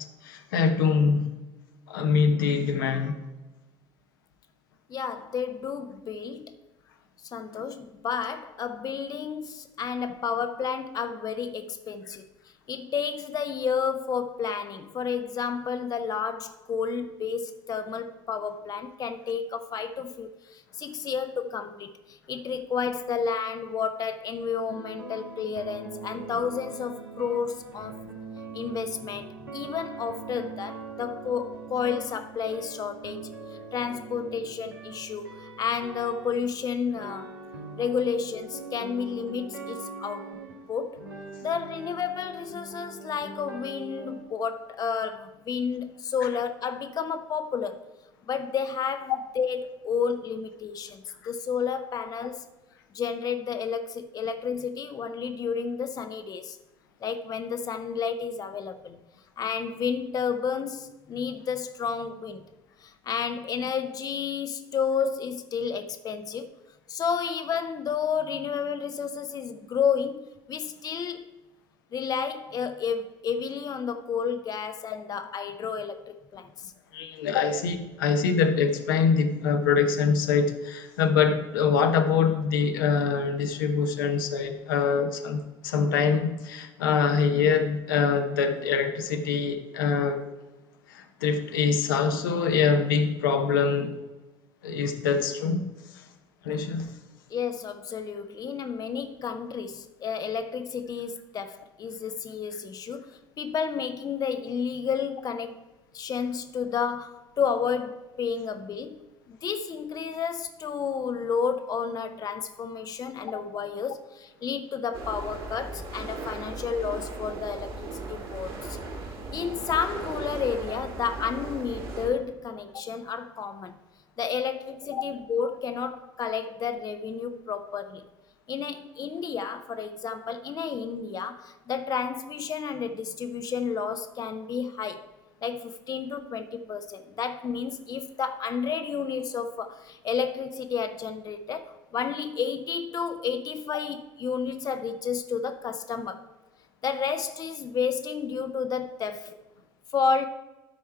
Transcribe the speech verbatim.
I have to uh, meet the demand. Yeah, they do build Santosh, but uh, buildings and a power plant are very expensive. It takes the year for planning. For example, the large coal-based thermal power plant can take a five to fi- six years to complete. It requires the land, water, environmental clearance, and thousands of crores of investment. Even after that, the co- coil supply shortage, transportation issue, and the pollution uh, regulations can be limits its output. The renewable resources like uh, wind, what, uh, wind, solar are become a popular, but they have their own limitations. The solar panels generate the elec- electricity only during the sunny days, like when the sunlight is available, and wind turbines need the strong wind, and energy stores is still expensive. So even though renewable resources is growing, we still rely uh, hev- heavily on the coal, gas, and the hydroelectric plants. Mm, I see. I see that explain the uh, production side, uh, but uh, what about the uh, distribution side? Uh, some sometime uh, I hear uh, that electricity uh, thrift is also a big problem. Is that true, Anisha? Yes, absolutely. In uh, many countries, uh, electricity is theft is a serious issue. People making the illegal connections to the to avoid paying a bill. This increases to load on a transformation and a wires, lead to the power cuts and a financial loss for the electricity boards. In some rural area, the unmetered connection are common. The electricity board cannot collect the revenue properly. In a India, for example, in a India, the transmission and the distribution loss can be high, like fifteen to twenty percent. That means if the one hundred units of uh, electricity are generated, only eighty to eighty-five units are reaches to the customer. The rest is wasting due to the theft, fault,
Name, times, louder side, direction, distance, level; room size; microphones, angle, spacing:
voice 1, 0.2-1.3 1.9-3.1 76.9-90.2 90.9-94.0 94.6-95.7 96.4-96.9, left 5 dB, 70° left, 0.7 m, -24 dB
voice 2, 4.9-6.5 7.2-12.2 12.7-28.0 28.5-37.3 37.8-40.4 40.7-41.0 41.4-47.8 48.3-52.5 52.9-56.6 57.0-59.0 59.4-62.4 62.8-66.5 66.9-71.3 71.9-76.7 97.3-105.6 105.9-109.0 109.3-118.8 119.3-123.8 124.2-128.1 128.5-135.1 135.4-146.3 146.8-149.3 149.9-150.3, left 6 dB, 35° left, 0.6 m, -31 dB
sound 1, 24.7-44.2, right 3 dB, 90° right, 1.4 m, -42 dB
sound 2, 114.9-122.1, right 3 dB, 50° right, 2.1 m, -37 dB
12.5 x 4.6 x 4.4 m
figure-of-eight pair, 60°, 12 cm